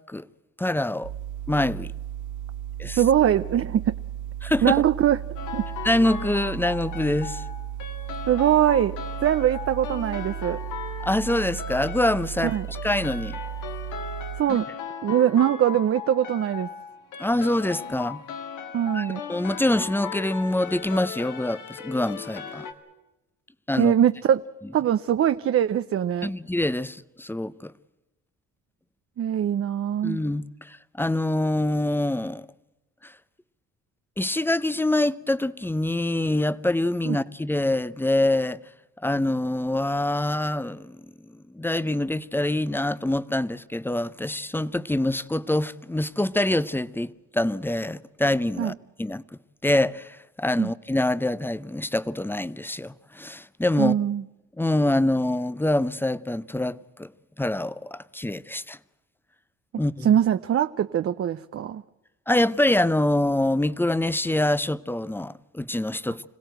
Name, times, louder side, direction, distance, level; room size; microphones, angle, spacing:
voice 1, 0.6-1.1 1.5-1.9 2.8-3.0 4.4-4.8 5.8-7.4 11.0-13.4 14.5-14.6 17.2-18.2 18.9-22.7 23.7-23.9 26.2-27.7 30.0-32.5 33.0-33.1 34.2-38.6 39.0-41.1 41.3-48.7 49.0-49.2 49.6-53.9 54.6-57.1 57.4-58.8 59.8-60.1 62.3-66.2, left 1 dB, 5° left, 0.7 m, -25 dB
sound 1, 1.0-14.4, right 11 dB, 75° right, 1.3 m, -35 dB
voice 2, 3.0-4.0 4.6-5.2 5.5-5.6 8.3-9.0 9.2-10.6 12.4-12.7 14.4-14.7 15.0-16.7 18.7-19.2 23.8-24.4 24.7-26.3 29.2-30.2 37.1-37.2 48.6-48.7 50.6-50.7 53.8-54.2 60.0-61.8, right 10 dB, 50° right, 0.7 m, -22 dB
sound 2, 5.4-22.7, left 7 dB, 90° left, 2.0 m, -38 dB
26.0 x 17.0 x 7.9 m
cardioid pair, 90°, 30 cm